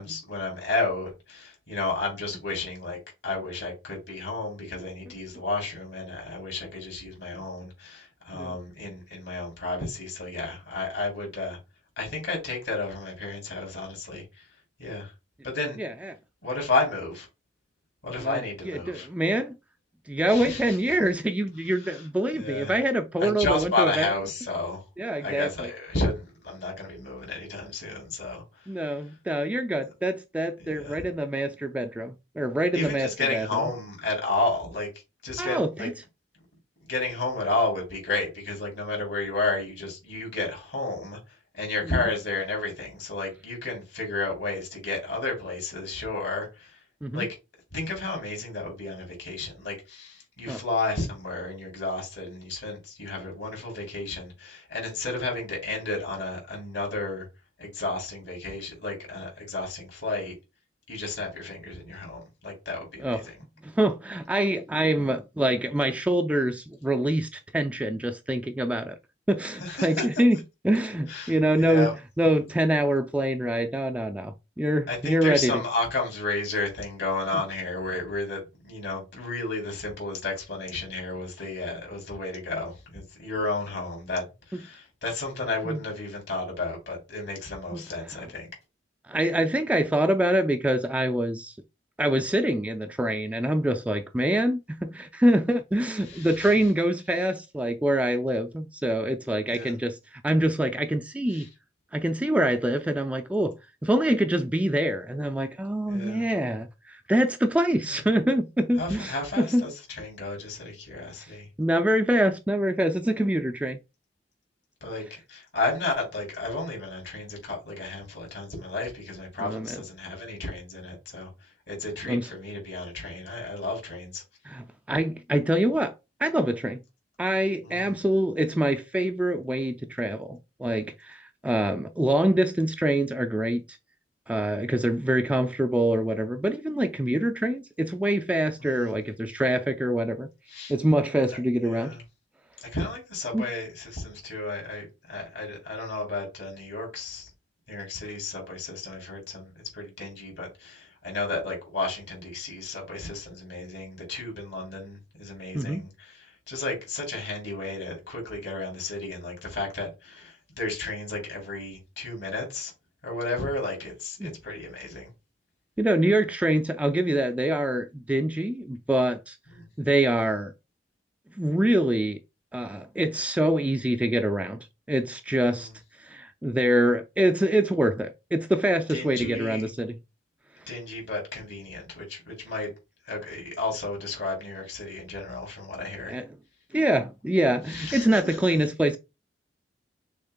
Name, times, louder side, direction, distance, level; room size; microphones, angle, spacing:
voice 1, 0.0-3.0 3.2-11.6 12.0-14.2 14.8-15.1 15.4-15.8 16.4-17.3 18.0-19.1 20.3-20.6 22.4-22.7 23.2-24.8 25.2-28.4 30.6-31.0 32.7-34.9 35.2-35.9 36.9-41.2 41.5-46.7 47.1-47.3 47.7-57.3 57.6-60.3 60.9-63.2 69.6-70.1 71.1-71.9 74.9-88.5 96.1-96.5 99.5-99.8 105.9-106.2 107.8-108.0 108.8-111.5 114.8-121.3 121.7-124.2 127.6-127.9 138.6-138.9 140.5-140.7 141.7-142.0 142.7-147.3 147.7-155.9 156.5-162.7 163.0-165.1 175.5-175.7 178.9-179.6 180.7-182.7 183.1-186.2 187.7-188.3, left 3 dB, 75° left, 3.1 m, -32 dB
voice 2, 15.8-16.2 18.2-19.5 20.1-24.1 25.0-25.7 28.7-33.7 35.4-35.9 41.8-41.9 47.0-47.3 50.5-50.6 63.0-63.2 63.6-69.0 69.3-71.9 72.2-75.6 77.3-77.4 85.6-85.8 87.7-88.2 89.1-91.5 92.0-100.0 100.2-101.5 101.9-103.6 103.8-109.7 111.6-113.8 119.4-119.8 122.0-122.3 124.5-125.9 126.2-126.8 127.2-133.6 134.3-140.3 140.7-142.0 143.3-143.5 155.5-155.8 164.2-164.3 165.8-169.4 169.8-170.5 171.4-172.2 172.5-174.6 174.9-175.7 176.0-180.0 186.1-186.3 186.7-189.0, right 1 dB, 10° right, 0.3 m, -25 dB
6.4 x 3.2 x 2.2 m
head